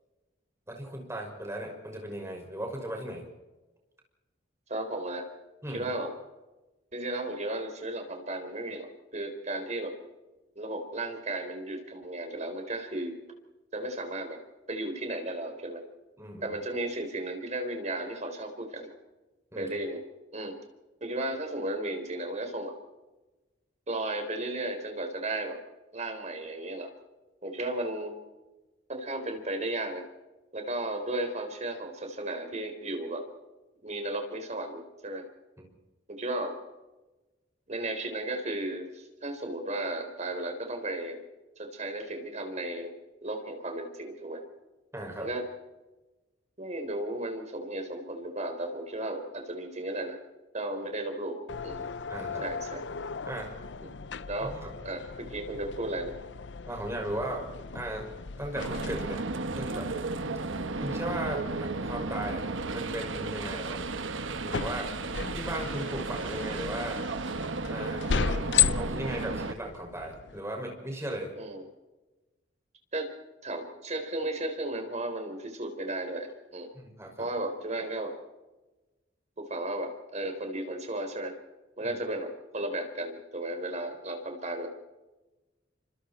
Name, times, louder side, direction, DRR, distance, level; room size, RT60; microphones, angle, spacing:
voice 1, 0.7-3.2 5.6-5.9 16.2-16.5 19.5-19.7 35.6-35.7 44.9-45.3 52.1-52.4 53.3-53.5 54.4-54.7 56.7-57.5 57.7-58.1 58.4-59.2 59.5-59.9 60.8-62.5 62.7-63.8 64.4-64.9 65.3-67.0 67.7-71.3 76.7-77.3 81.8-82.0, right 1 dB, 15° right, 1 dB, 6.2 m, -37 dB
voice 2, 4.7-5.3 5.7-6.1 6.9-10.0 10.6-13.1 13.7-14.4 14.7-15.8 16.4-18.9 19.6-20.0 20.3-20.6 21.0-22.8 23.9-25.6 25.9-26.9 27.4-28.2 28.9-30.1 30.5-33.2 33.8-35.3 36.1-36.6 37.7-41.2 41.6-42.9 43.2-44.4 45.2-45.4 46.6-50.2 50.5-51.9 52.4-52.8 53.8-53.9 54.3-54.5 54.8-56.1 71.4-71.6 72.9-73.1 73.4-76.7 77.2-78.1 79.4-81.3 81.8-84.7, right 1 dB, 35° right, 5 dB, 4.1 m, -34 dB
sound 1, 51.5-70.4, left 7 dB, 65° left, 0.6 m, -36 dB
sound 2, 58.5-69.5, right 3 dB, 90° right, 1.2 m, -34 dB
28.5 x 26.0 x 4.5 m, 1.1 s
head